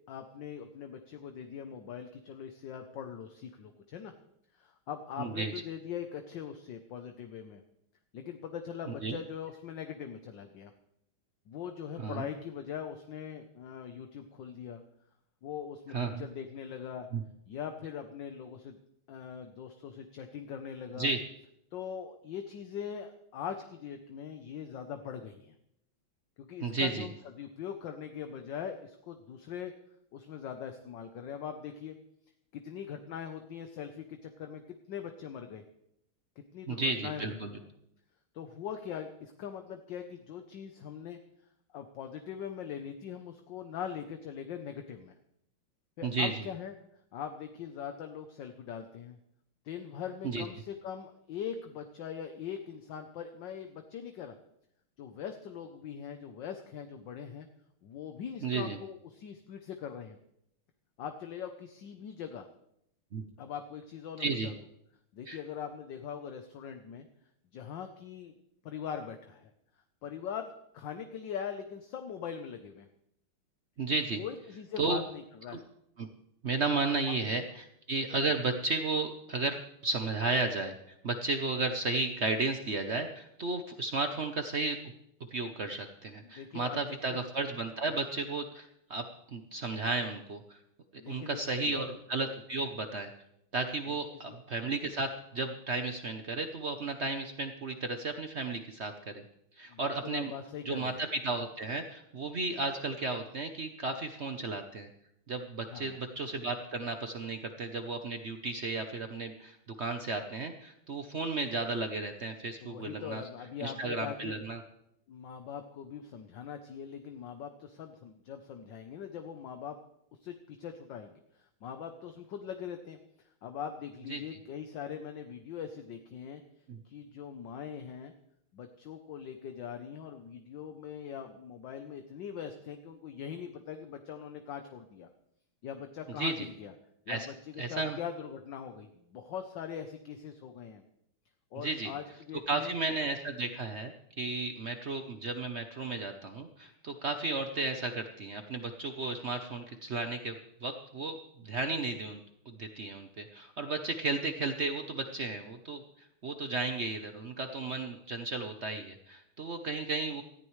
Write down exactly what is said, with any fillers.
आपने अपने बच्चे को दे दिया मोबाइल कि चलो इससे यार पढ़ लो, सीख लो कुछ, है ना? अब आपने जी, तो जी। दे दिया एक अच्छे उससे पॉजिटिव वे में, लेकिन पता चला जी। बच्चा जो है उसमें नेगेटिव में चला गया। वो जो है हाँ। पढ़ाई की बजाय उसने अ, यूट्यूब खोल दिया, वो उसमें हाँ, हाँ। पिक्चर देखने लगा हुँ। या फिर अपने लोगों से अ, दोस्तों से चैटिंग करने लगा। जी। तो ये चीज़ें आज की डेट में ये ज़्यादा बढ़ गई हैं, क्योंकि जी, इसका जो जी। हम सदुपयोग करने के बजाय इसको दूसरे उसमें ज़्यादा इस्तेमाल कर रहे हैं। अब आप देखिए, कितनी घटनाएँ होती हैं सेल्फी के चक्कर में, कितने बच्चे मर गए, कितनी जी, जी। दुर्घटनाएँ बिल्कुल, होती हैं। बिल्कुल। तो हुआ क्या, इसका मतलब क्या है कि जो चीज़ हमने अ, पॉज़िटिव वे में लेनी थी, हम उसको ना लेके चले गए नेगेटिव में। फिर जी, अब जी। क्या है, आप देखिए ज़्यादातर लोग सेल्फी डालते हैं। दिन भर में जी, कम जी। से कम एक बच्चा या एक इंसान पर, मैं ये बच्चे नहीं कह रहा, जो व्यस्त लोग भी हैं, जो वयस्क हैं, जो बड़े हैं, वो भी इस जी, काम जी। को उसी स्पीड से कर रहे हैं। आप चले जाओ किसी भी जगह, हुँ। अब आपको एक चीज़ और मैं जी, जी। बता दूँ। देखिए, अगर आपने देखा होगा रेस्टोरेंट में, जहाँ की परिवार बैठा है, परिवार खाने के लिए आया है लेकिन सब मोबाइल में लगे हुए हैं। जी, जी। कोई किसी से तो बात नहीं कर रहा तो है। उम, मेरा मानना वहाँ ये है कि अगर बच्चे को अगर समझाया जाए, बच्चे को अगर सही गाइडेंस दिया जाए, तो वो फ स्मार्टफ़ोन का सही उप उपयोग कर सकते हैं। देखिए, अब माता-पिता का जैसे फ़र्ज़ बनता है बच्चे को आप उम, समझाएँ उनको, अ, देखिए, उनका जैसे सही और गलत उपयोग बताएँ, ताकि वो अ, जैसे फैमिली के साथ जब टाइम स्पेंड करे, तो वो अपना टाइम स्पेंड पूरी तरह से अपनी फैमिली के साथ करे। और बिल्कुल, अपने आप बात सही जो कर रहे हैं। माता-पिता होते हैं, वो भी आजकल क्या होते हैं कि काफ़ी फ़ोन चलाते हैं। जब बच्चे हाँ, बच्चों से बात करना पसंद नहीं करते हैं, जब वो अपने ड्यूटी से या फिर अपने दुकान से आते हैं, तो वो फ़ोन में ज़्यादा लगे रहते हैं, तो फ़ेसबुक पे वही तो लगना, अब अभी आपने इंस्टाग्राम कहा पे कि लगना। माँ-बाप को भी समझाना चाहिए, लेकिन माँ-बाप तो सब सम जब समझाएँगे ना, जब वो माँ-बाप उससे पीछा छुड़ाएँगे। माँ-बाप तो उसमें खुद लगे रहते हैं। अब आप देख जी, लीजिए, जी। कई सारे मैंने वीडियो ऐसे देखे हैं हुँ। कि जो माएँ हैं, बच्चों को लेके जा रही हैं और वीडियो में या मोबाइल में इतनी व्यस्त हैं कि उनको यही नहीं पता कि बच्चा उन्होंने कहाँ छोड़ दिया, या बच्चा जी, कहाँ जी। गिर गया, या ऐस बच्चे के साथ ऐसा क्या दुर्घटना हो गई। बहुत सारे ऐसे केसेस हो गए हैं जी, और जी। आज की तो डेट काफ़ी में मैंने ऐसा देखा है कि मेट्रो जब मैं मेट्रो में जाता हूँ, तो काफ़ी औरतें ऐसा करती हैं, अपने बच्चों को स्मार्टफ़ोन के चलाने के वक़्त वो ध्यान ही नहीं दे उन देती हैं उन पे। और बच्चे खेलते-खेलते, वो तो बच्चे हैं, वो तो वो तो जाएँगे ही इधर, उनका तो मन चंचल होता ही है। तो वो कहीं-कहीं वो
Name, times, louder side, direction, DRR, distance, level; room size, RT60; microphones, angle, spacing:
voice 1, 0.1-4.1 4.5-7.6 8.1-10.7 11.5-14.8 15.4-17.1 17.5-18.8 19.1-21.1 21.7-25.6 26.4-29.7 30.1-32.0 32.5-34.6 34.9-35.6 36.5-37.7 38.3-41.2 41.7-45.1 46.0-46.7 47.1-49.2 49.6-54.4 55.0-57.5 57.8-60.2 61.0-62.5 63.4-64.5 65.1-67.1 67.5-68.3 68.6-69.5 70.0-72.9 74.2-75.6 77.1-77.2 86.2-87.2 91.0-91.4 91.7-91.9 93.9-94.0 94.3-94.4 99.7-101.0 105.7-106.0 112.6-114.4 115.1-119.8 120.2-123.0 123.4-126.4 126.8-128.1 128.5-135.1 135.6-136.7 137.1-140.8 141.5-142.8 146.6-146.8, left 8 dB, 65° left, 6 dB, 1.4 m, -42 dB
voice 2, 5.2-5.5 8.9-9.2 12.0-12.3 15.9-16.2 17.1-17.2 21.0-21.2 26.6-27.1 36.7-37.6 46.0-46.3 50.2-50.5 58.4-58.8 63.1-63.2 64.2-64.5 65.3-65.4 73.8-74.2 74.8-75.0 75.5-75.6 76.0-76.1 76.4-80.7 81.0-84.8 85.3-89.1 89.3-90.4 91.1-93.1 93.5-99.2 99.6-100.3 100.6-104.9 105.3-113.2 113.6-114.6 124.1-124.2 126.7-126.8 136.2-136.5 137.1-137.3 137.6-138.0 141.6-141.9 142.5-143.9 144.2-150.3 150.6-152.2 152.5-155.8 156.2-160.2, right 3 dB, 65° right, 6 dB, 0.6 m, -33 dB
18.5 x 14.0 x 3.2 m, 0.77 s
omnidirectional pair, 2.4 m